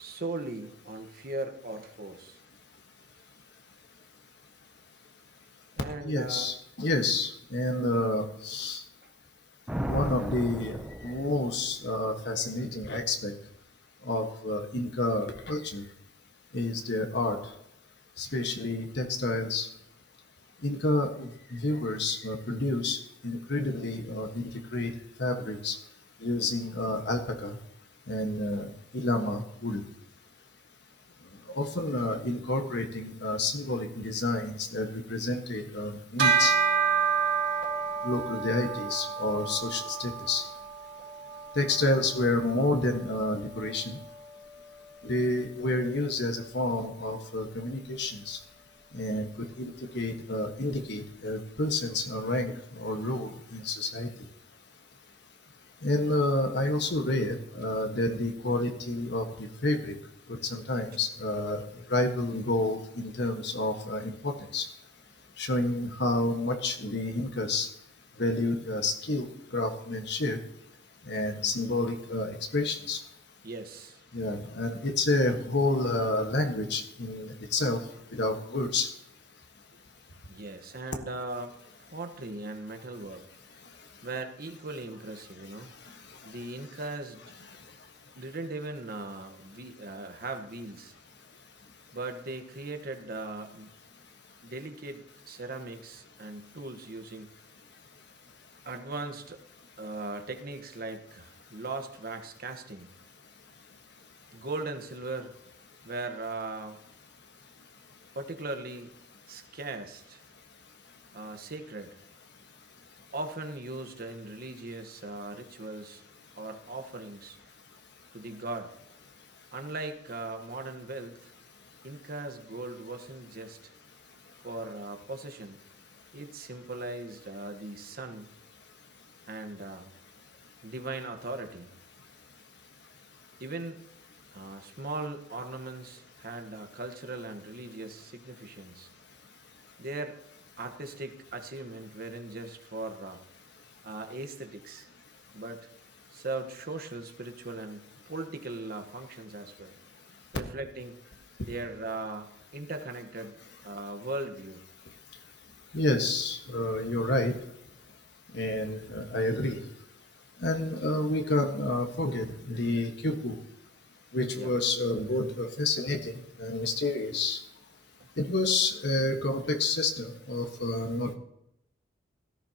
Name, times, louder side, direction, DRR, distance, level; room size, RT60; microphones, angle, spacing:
voice 1, 0.0-2.4 5.7-6.5 9.0-9.1 73.4-74.0 80.3-83.3 84.0-85.7 86.2-87.3 88.2-90.9 91.9-93.7 94.4-97.3 98.6-99.4 99.8-102.9 104.3-105.3 105.8-106.8 108.1-108.9 109.3-110.2 111.1-112.0 113.1-116.0 116.3-117.4 118.1-118.7 119.5-121.3 121.8-123.7 124.4-125.6 126.1-128.3 129.3-129.9 130.6-131.7 133.4-133.8 134.3-138.9 139.8-140.2 140.6-143.2 143.8-144.9 145.3-145.7 146.1-149.7 150.3-151.0 151.5-153.3 153.6-154.6 164.4-164.5, right 2 dB, 50° right, 6 dB, 1.3 m, -39 dB
voice 2, 6.0-8.8 9.9-10.8 11.0-13.3 14.0-15.8 16.5-17.4 18.2-19.7 20.6-24.9 25.2-25.8 26.2-27.6 28.1-29.8 31.5-36.6 38.0-40.5 41.5-44.0 45.0-48.4 48.9-54.1 55.8-60.0 60.3-61.6 61.9-64.7 65.4-67.7 68.2-69.3 69.5-70.4 71.1-73.0 74.1-77.8 78.1-78.9 155.7-157.3 158.3-159.6 160.4-163.3 164.1-167.4 168.2-171.1, left 2 dB, 60° left, 5 dB, 1.5 m, -29 dB
Thunder, 9.7-11.9, equal, 5° right, 0.6 m, -35 dB
Bell, 36.2-45.9, right 6 dB, 70° right, 3.9 m, -31 dB
17.0 x 14.0 x 2.9 m, 0.79 s
head